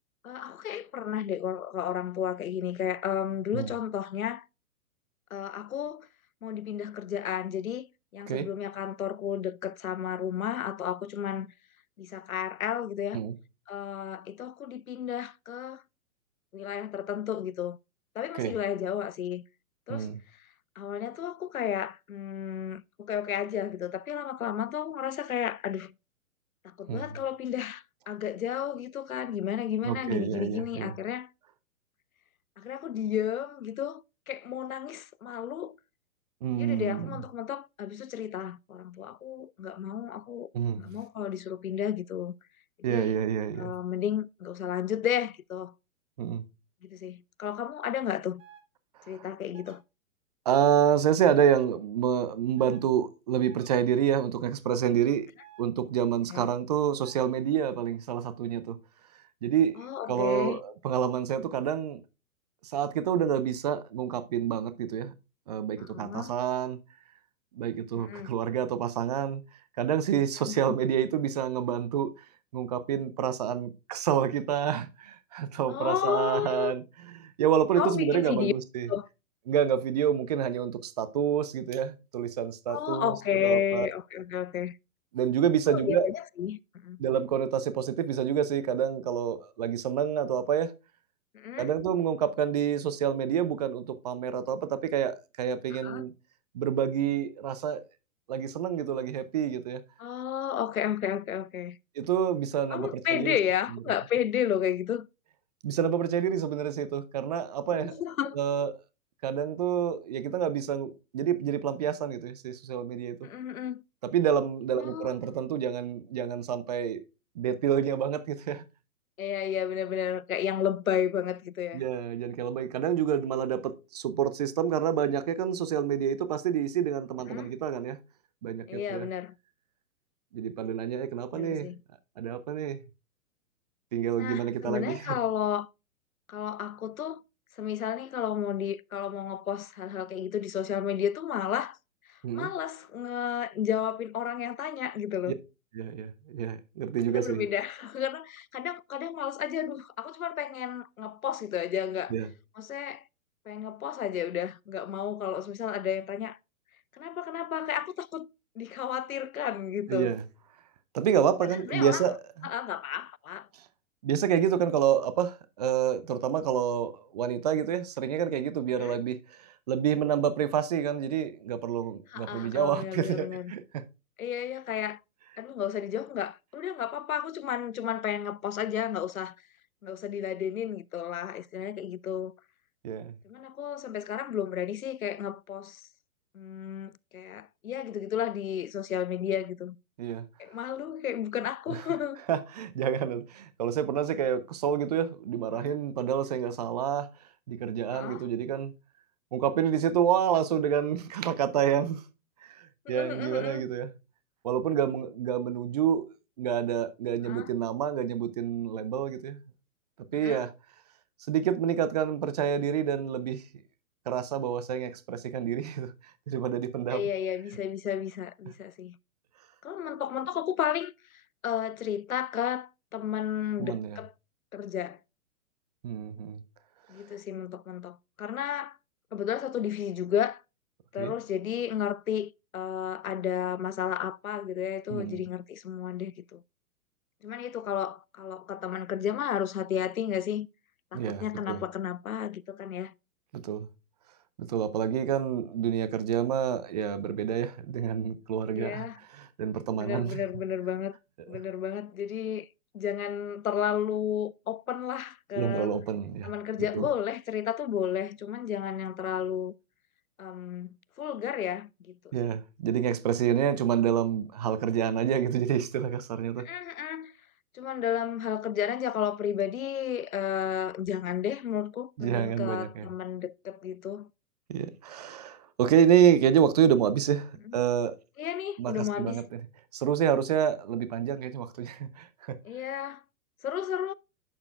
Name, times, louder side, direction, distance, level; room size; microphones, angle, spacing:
voice 1, 0.2-4.5 5.3-6.1 6.4-7.9 8.1-11.5 12.0-13.2 13.7-15.8 16.5-17.8 18.2-19.4 19.9-20.1 20.8-25.9 26.6-31.3 32.6-35.8 36.6-40.5 40.8-42.3 42.9-43.1 43.6-45.7 46.8-48.4 49.1-49.8 56.3-56.5 59.8-60.6 65.8-66.3 68.0-68.3 70.5-70.8 75.7-76.7 77.8-78.5 78.9-79.1 82.7-84.8 85.7-87.0 91.3-91.7 95.7-96.1 100.0-101.8 102.7-105.1 107.7-108.4 113.2-113.8 114.8-115.1 119.2-121.8 127.3-127.6 128.7-129.4 131.3-131.8 134.2-135.7 136.3-137.2 137.6-141.8 142.1-145.4 147.1-152.1 152.6-153.0 153.5-156.4 156.9-158.3 158.6-160.1 161.4-162.1 162.4-163.5 168.8-169.0 172.1-173.5 174.2-175.0 175.4-179.4 179.8-182.3 183.2-185.8 186.3-189.8 190.4-192.2 195.5-195.8 197.9-198.3 202.9-203.6 207.2-207.5 210.1-210.4 216.9-219.0 219.6-224.1 224.5-225.0 226.9-228.8 229.1-230.4 230.9-236.4 237.2-240.5 240.9-242.9 248.5-249.0 249.7-251.0 251.3-252.5 252.7-255.8 256.2-259.5 260.2-262.4 266.4-267.1 267.5-274.1 277.5-277.6 278.2-279.2 282.4-283.0 283.4-283.9, left 10 dB, 75° left, 0.5 m, -32 dB
voice 2, 29.8-30.9 36.4-37.2 40.5-40.9 42.8-43.7 46.2-46.4 49.0-49.3 50.5-55.3 55.6-58.8 59.4-59.8 60.1-62.0 62.6-65.1 65.5-66.8 67.5-69.4 69.8-72.1 72.5-76.8 77.2-78.9 79.5-83.1 83.4-83.9 85.1-86.1 87.0-90.7 91.6-96.1 96.5-97.8 98.3-99.8 102.0-103.4 105.6-107.9 108.3-108.7 109.2-113.2 114.0-117.0 117.4-118.6 121.7-128.0 128.4-129.1 130.3-131.7 132.2-132.8 133.9-135.2 142.2-142.5 145.8-147.5 152.1-152.3 159.9-160.2 160.9-162.5 164.0-169.4 169.7-173.8 182.8-183.1 190.0-190.3 191.7-191.8 192.3-197.1 197.5-198.7 199.3-202.0 202.4-204.0 204.4-206.1 206.4-209.4 210.1-210.5 211.3-213.4 214.1-215.9 216.3-217.0 223.6-224.0 225.8-226.4 231.0-231.1 234.9-235.2 240.9-241.6 243.3-243.7 244.4-248.9 249.1-250.2 255.4-256.3 256.7-256.9 262.1-266.5 272.0-272.9 274.5-277.9 278.6-279.4 279.7-282.4, right 9 dB, 30° right, 0.6 m, -28 dB
sound 1, 48.4-48.6 49.5-49.8 50.6-50.8 51.4-51.7 52.6-52.8 53.5-53.7 55.4-55.6 57.0-57.3, right 9 dB, 15° right, 1.0 m, -53 dB
11.0 x 6.8 x 2.3 m
figure-of-eight pair, 115°, 43 cm